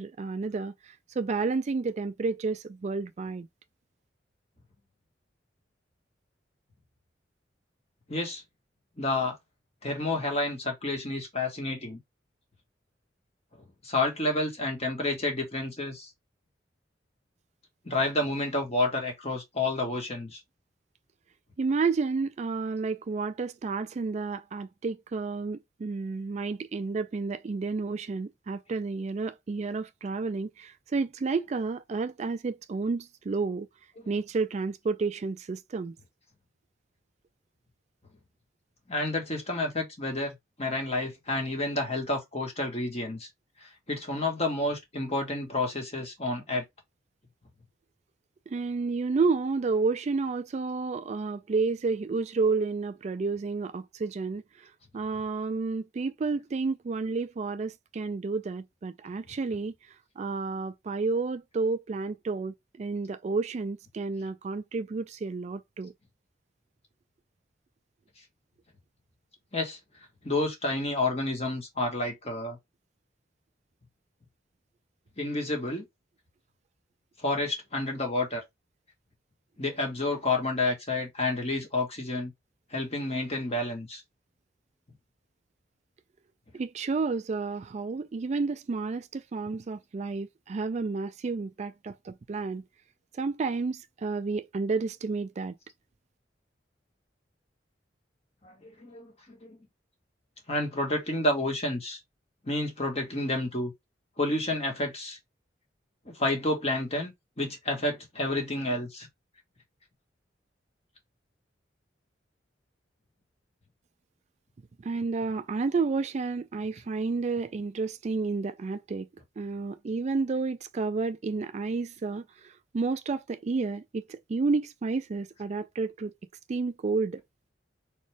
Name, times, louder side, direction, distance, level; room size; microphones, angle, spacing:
voice 1, 0.0-3.5 21.6-33.7 34.1-35.9 48.5-65.9 86.5-92.6 93.1-95.5 114.8-119.1 119.4-126.1 126.5-127.2, right 4 dB, 40° right, 0.3 m, -31 dB
voice 2, 8.1-8.4 9.0-9.4 9.8-12.0 13.8-16.1 17.8-20.4 38.9-43.3 43.6-46.6 69.5-69.8 70.2-72.6 75.2-75.8 77.2-78.4 79.6-82.3 82.7-84.0 98.4-99.6 100.5-102.0 102.4-103.7 104.2-105.2 106.1-109.1, left 2 dB, 35° left, 1.7 m, -30 dB
4.3 x 3.4 x 3.4 m
head